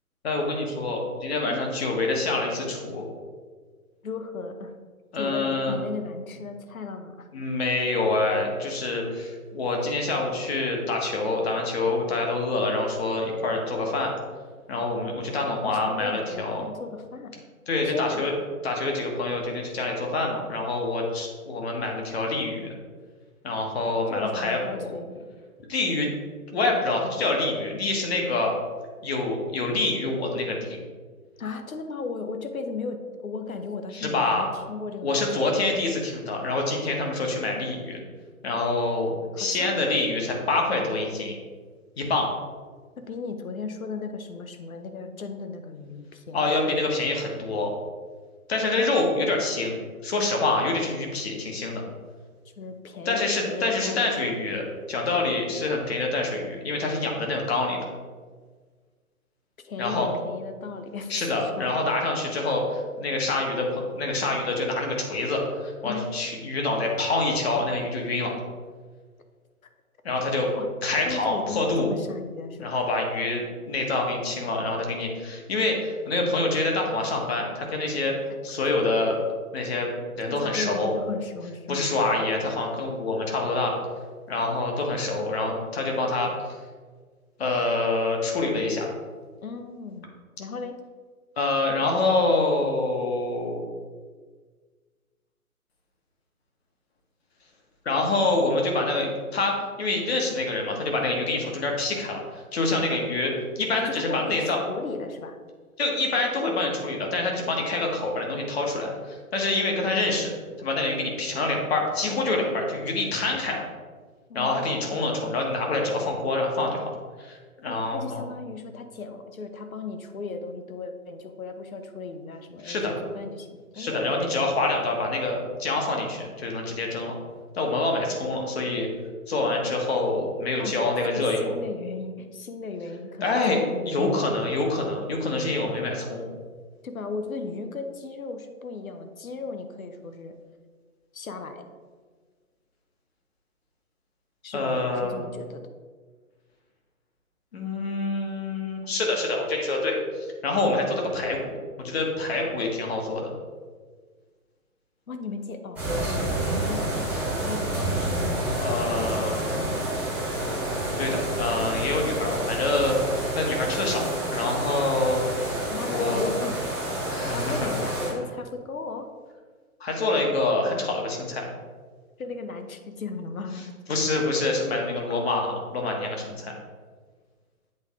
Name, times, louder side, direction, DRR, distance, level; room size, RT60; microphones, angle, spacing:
voice 1, 0.2-3.0 5.1-5.8 7.3-14.1 14.7-16.6 17.7-18.3 18.6-22.7 23.4-24.9 25.7-26.1 26.5-28.5 29.0-30.8 33.9-34.5 35.0-38.0 38.4-41.4 42.0-42.3 46.3-47.7 48.5-49.7 50.0-51.8 53.0-57.8 59.8-60.1 61.1-68.3 70.0-70.5 70.8-71.9 72.6-78.1 78.4-79.2 79.5-79.9 80.2-80.9 81.7-83.8 84.3-86.3 87.4-88.9 91.4-93.6 97.8-104.6 105.8-110.3 110.6-113.6 114.3-116.9 117.2-118.2 122.6-122.9 123.8-127.1 127.5-128.9 129.3-131.5 133.2-133.6 133.9-136.2 144.5-145.2 147.5-151.4 151.8-153.3 158.6-159.6 161.0-164.1 164.3-165.2 165.8-166.2 166.9-167.8 169.8-171.4 173.9-176.5, left 2 dB, 45° left, 1 dB, 1.3 m, -26 dB
voice 2, 4.0-4.7 5.1-7.3 15.6-17.3 17.8-18.2 24.1-25.3 31.4-35.4 39.3-39.8 43.0-46.7 52.6-54.3 59.6-61.7 65.8-66.3 70.6-70.7 71.0-72.8 80.3-81.9 89.4-90.1 90.4-90.8 103.7-105.4 114.3-115.0 117.6-124.2 130.6-130.7 131.0-134.3 136.8-140.3 141.1-141.7 144.4-145.6 155.1-155.8 156.3-159.5 165.7-166.6 167.3-169.1 172.2-173.7, left 4 dB, 70° left, 7 dB, 0.9 m, -36 dB
sound 1, 155.8-168.1, right 1 dB, 5° right, 1.1 m, -29 dB
8.1 x 3.5 x 3.6 m, 1.5 s
figure-of-eight pair, 135°, 43 cm